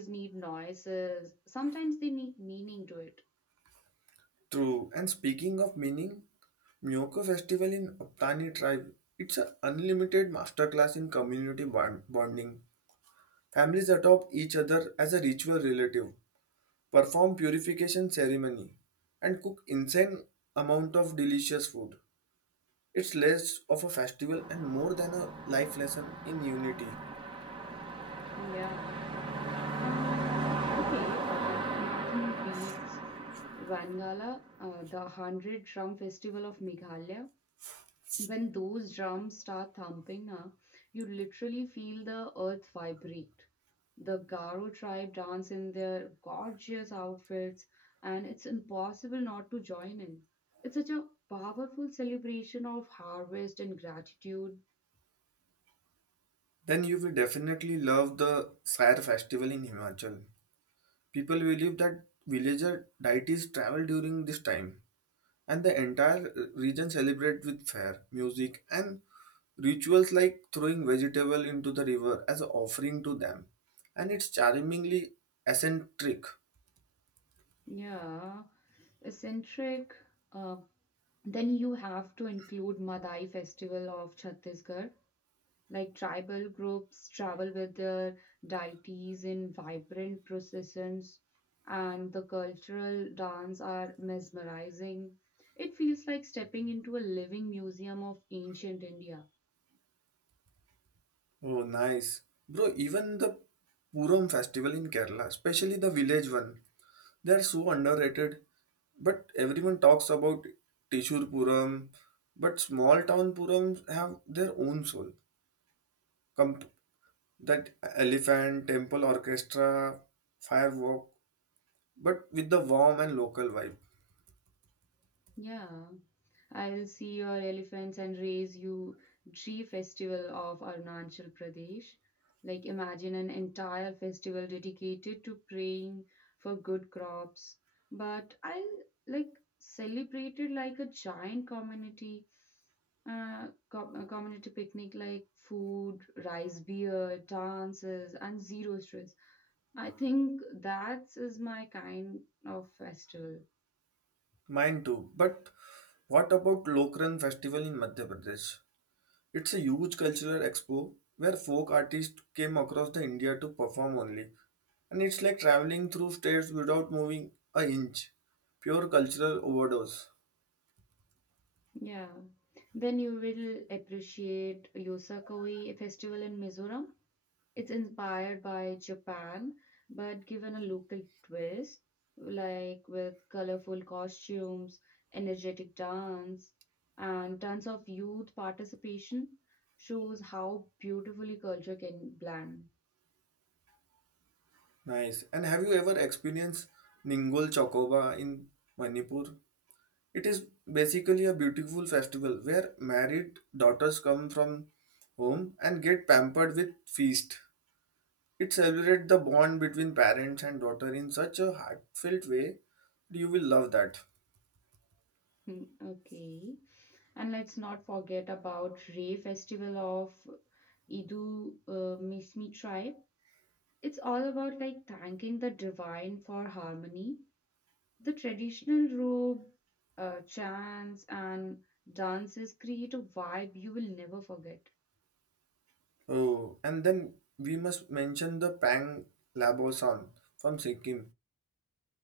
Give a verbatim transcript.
need noises, sometimes they need meaning to it. True. And speaking of meaning, Myoko Festival in Aptani tribe, it's an unlimited masterclass in community bond- bonding. Families adopt each other as a ritual relative, perform purification ceremony, and cook insane amount of delicious food. It's less of a festival and more than a life lesson in unity. Yeah. Um, okay, uh, nothing beats Vangala, uh, the hundred drum festival of Meghalaya. When those drums start thumping now, you literally feel the earth vibrate. The Garo tribe dance in their gorgeous outfits, and it's impossible not to join in. It's such a powerful celebration of harvest and gratitude. Then you will definitely love the Sair festival in Himachal. People believe that villager deities travel during this time, and the entire region celebrate with fair music and rituals like throwing vegetable into the river as an offering to them. And it's charmingly eccentric. Yeah, eccentric. Uh, then you have to include Madai festival of Chhattisgarh. Like tribal groups travel with their deities in vibrant processions, and the cultural dance are mesmerizing. It feels like stepping into a living museum of ancient India. Oh, nice. Bro, even the Puram festival in Kerala, especially the village one, they are so underrated. But everyone talks about Tishur Puram, but small town Purams have their own soul. Com- that elephant, temple orchestra, firework, but with the warm and local vibe. Yeah, I'll see your elephants and raise you tree festival of Arunachal Pradesh. Like imagine an entire festival dedicated to praying for good crops. But I like celebrated like a giant community uh, co- a community picnic, like food, rice beer, dances, and zero stress. I think that is my kind of festival. Mine too. But what about Lokran festival in Madhya Pradesh? It's a huge cultural expo where folk artists came across the India to perform only. And it's like traveling through states without moving a inch. Pure cultural overdose. Yeah. Then you will appreciate Yosakoi festival in Mizoram. It's inspired by Japan, but given a local twist, like with colorful costumes, energetic dance, and tons of youth participation, shows how beautifully culture can blend. Nice. And have you ever experienced Ningol Chokoba in Manipur? It is basically a beautiful festival where married daughters come from home and get pampered with feast. It celebrates the bond between parents and daughter in such a heartfelt way. You will love that. Hmm, okay. And let's not forget about Ray Festival of Idu uh, Mismi tribe. It's all about like thanking the divine for harmony. The traditional robe, uh, chants, and dances create a vibe you will never forget. Oh, and then we must mention the Pang Labosan from Sikkim.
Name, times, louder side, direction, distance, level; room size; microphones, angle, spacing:
voice 1, 0.0-3.1 28.4-29.0 29.8-33.0 33.6-37.3 38.2-43.3 44.0-50.2 50.6-54.6 77.7-80.0 80.3-80.6 81.2-84.9 85.7-91.2 91.7-95.1 95.6-99.2 125.4-126.0 126.5-131.9 132.4-137.5 137.9-142.2 143.1-149.4 149.7-153.4 171.7-176.9 177.6-179.5 179.9-181.8 182.2-184.8 185.1-186.5 187.0-189.4 189.8-192.7 215.5-223.0 223.8-227.2 228.0-229.5 230.0-231.6 231.9-234.6, equal, 10° left, 0.8 m, -39 dB
voice 2, 4.5-6.2 6.8-8.9 9.2-12.6 13.5-16.1 16.9-18.7 19.2-20.2 20.6-22.0 22.9-26.9 37.7-37.8 38.1-38.2 56.7-60.3 61.1-62.0 62.3-64.7 65.5-69.0 69.6-73.4 74.0-75.1 75.5-76.3 101.4-102.2 102.5-103.4 103.9-106.6 107.2-108.4 109.0-110.5 110.9-111.9 112.4-115.1 116.4-116.7 117.4-120.0 120.4-121.1 122.0-123.7 154.5-155.8 156.1-158.6 159.3-160.9 161.2-162.1 162.4-164.3 164.9-167.3 167.5-168.1 168.6-170.0 194.9-196.6 197.0-198.5 198.8-199.4 200.1-204.6 205.2-207.4 208.4-212.5 213.1-214.0 236.1-239.0 239.4-240.1 240.4-241.1, right 5 dB, 85° right, 0.7 m, -30 dB
sound 1, 24.3-34.6, right 3 dB, 20° right, 0.6 m, -37 dB
3.1 x 2.1 x 3.3 m
head